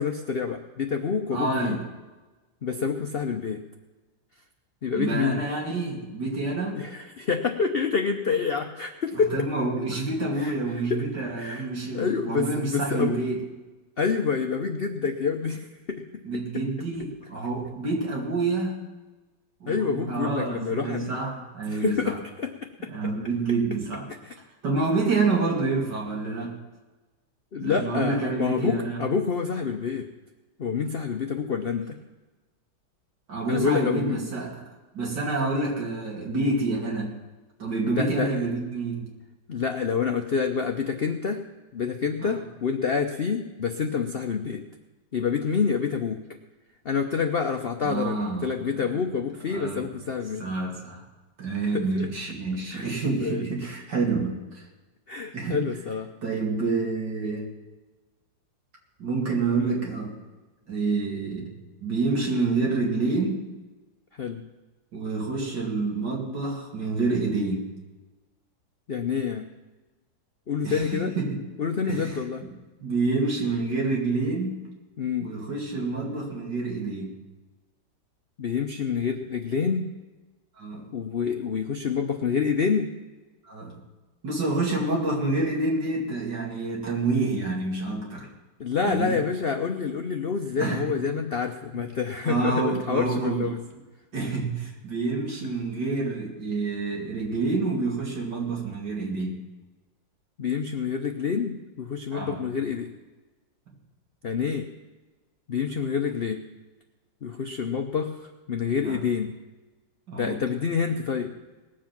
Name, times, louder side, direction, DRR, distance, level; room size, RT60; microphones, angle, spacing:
voice 1, 0.0-1.8 2.6-3.6 4.8-5.4 6.7-9.3 10.4-10.6 10.9-11.0 11.4-11.7 11.9-13.2 14.0-16.0 19.7-21.1 21.7-22.7 24.2-24.3 27.5-30.1 30.6-32.0 33.5-34.2 37.9-38.4 39.5-41.4 41.7-44.6 45.1-46.2 46.8-50.5 51.6-52.1 52.7-52.9 53.2-53.4 55.1-56.1 59.6-59.8 64.2-64.4 68.9-69.5 70.5-71.1 71.6-72.4 75.0-75.3 78.4-79.9 80.9-82.9 88.6-93.6 100.4-102.9 104.2-104.7 105.5-106.4 107.2-109.3 110.1-111.3, left 6 dB, 55° left, 4 dB, 0.6 m, -27 dB
voice 2, 1.3-1.8 4.9-6.8 9.1-13.4 16.2-18.8 19.6-22.2 22.9-24.1 24.6-26.6 27.6-29.0 33.3-34.6 34.9-37.1 37.6-39.1 42.2-42.4 47.8-49.0 49.5-49.9 50.4-51.0 51.4-54.6 55.3-55.6 56.2-57.5 59.0-60.1 60.7-61.5 61.8-63.4 64.9-67.7 70.6-71.4 71.8-74.6 75.2-77.1 80.6-80.8 83.5-83.7 84.2-88.3 88.8-89.1 90.6-90.9 92.3-93.5 94.1-99.4 102.1-102.5 108.8-109.0 110.1-110.3, right 3 dB, 65° right, -2 dB, 3.2 m, -28 dB
19.5 x 7.6 x 6.0 m, 1.2 s
omnidirectional pair, 2.0 m